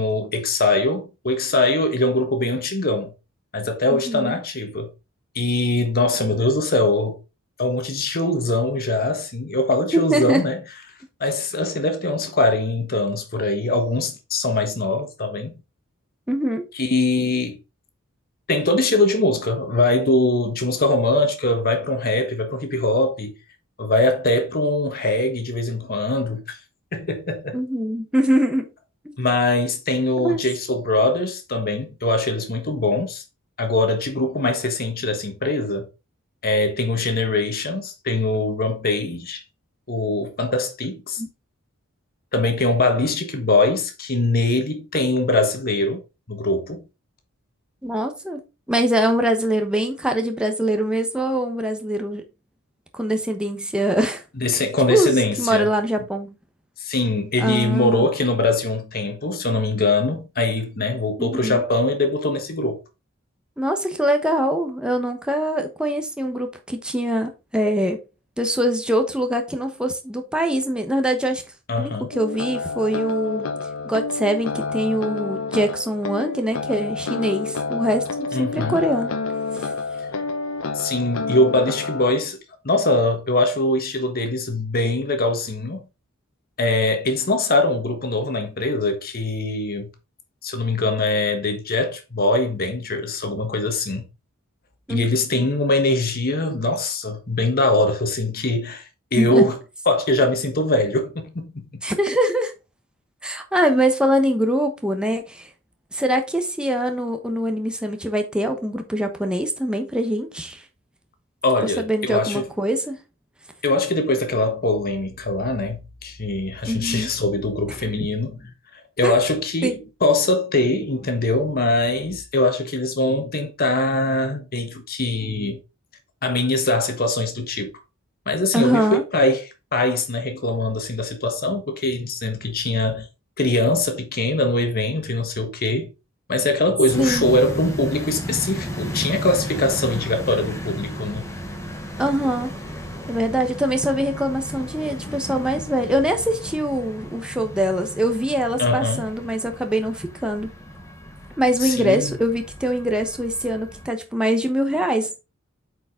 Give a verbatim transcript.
o Exile. O Exile, ele é um grupo bem antigão, mas até hoje está na Uhum. ativa. E, nossa, meu Deus do céu, é um monte de tiozão já, assim. Eu falo tiozão, né? Mas, assim, deve ter uns quarenta anos por aí. Alguns são mais novos também. Uhum. Que tem todo estilo de música. Vai do, de música romântica, vai para um rap, vai para um hip hop, vai até para um reggae de vez em quando. Uhum. Mas tem o Mas... J Soul Brothers também. Eu acho eles muito bons. Agora, de grupo mais recente dessa empresa, é, tem o Generations, tem o Rampage, o Fantastics. Também tem o Ballistic Boys, que nele tem um brasileiro no grupo. Nossa, mas é um brasileiro bem cara de brasileiro mesmo ou um brasileiro com descendência... Desse, com tipo, descendência. Que mora lá no Japão. Sim, ele ah. morou aqui no Brasil um tempo, se eu não me engano. Aí, né, voltou uhum. pro Japão e debutou nesse grupo. Nossa, que legal. Eu nunca conheci um grupo que tinha é, pessoas de outro lugar que não fosse do país mesmo. Na verdade, eu acho que o único uhum. que eu vi foi o God Seven, que tem o Jackson Wang, né, que é chinês. O resto sempre uhum. é coreano. Sim, e o Ballistic Boys, nossa, eu acho o estilo deles bem legalzinho. É, eles lançaram um grupo novo na empresa que, se eu não me engano, é The Jet Boy Bangers, alguma coisa assim. E uhum. eles têm uma energia, nossa, bem da hora, assim, que eu acho que já me sinto velho. Ah, mas falando em grupo, né? Será que esse ano no Anime Summit vai ter algum grupo japonês também pra gente? Olha, Tô sabendo de eu alguma acho, coisa? eu acho que depois daquela polêmica lá, né, que a gente Uhum. soube do grupo feminino, eu acho que Sim. possa ter, entendeu? Mas eu acho que eles vão tentar meio que amenizar situações do tipo. Mas assim, eu vi foi Aham. pai, pais, né, reclamando assim da situação, porque dizendo que tinha criança pequena no evento e não sei o quê. Mas é aquela coisa, o show Sim. era para um público específico. Tinha classificação indicatória do público, né? Aham. É verdade, eu também só vi reclamação de, de pessoal mais velho. Eu nem assisti o, o show delas. Eu vi elas Aham. passando, mas eu acabei não ficando. Mas o ingresso, Sim. eu vi que tem um ingresso esse ano que tá tipo mais de mil reais.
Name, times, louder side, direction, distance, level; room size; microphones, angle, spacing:
voice 1, 0.0-3.1 3.5-4.9 5.3-7.2 7.6-10.6 11.2-15.5 16.7-17.6 18.5-23.3 23.8-26.6 26.9-27.6 29.2-33.2 33.6-35.9 36.4-39.4 39.9-41.2 42.3-46.0 46.3-46.8 54.4-55.7 56.8-62.8 71.7-72.1 78.3-78.8 80.7-82.4 82.6-85.8 86.6-89.9 90.4-94.1 94.9-98.8 99.1-99.6 99.8-101.7 111.4-112.5 113.6-118.5 119.0-125.6 126.2-127.7 128.3-129.4 129.7-133.1 133.4-135.9 136.3-141.2 148.6-149.0 151.6-152.2, left 2 dB, 45° left, 1.5 m, -22 dB
voice 2, 3.9-4.3 9.9-10.4 16.3-16.6 27.5-28.7 29.0-29.2 30.2-30.4 41.2-41.3 47.8-48.4 48.7-52.2 52.9-54.2 54.9-56.3 57.4-58.1 61.2-61.6 63.6-68.0 68.4-71.4 71.8-73.5 73.8-79.1 79.6-79.7 94.9-95.1 99.2-99.5 101.8-102.5 103.2-105.5 105.9-110.6 111.8-113.0 116.7-117.1 119.0-119.1 119.6-119.7 128.5-129.0 137.0-137.4 142.0-142.5 143.1-150.5 151.4-155.2, equal, 5° right, 1.0 m, -23 dB
sound 1, 72.1-82.1, left 4 dB, 85° left, 1.0 m, -28 dB
sound 2, 136.9-153.9, equal, 15° left, 1.3 m, -34 dB
8.0 x 4.9 x 3.8 m
head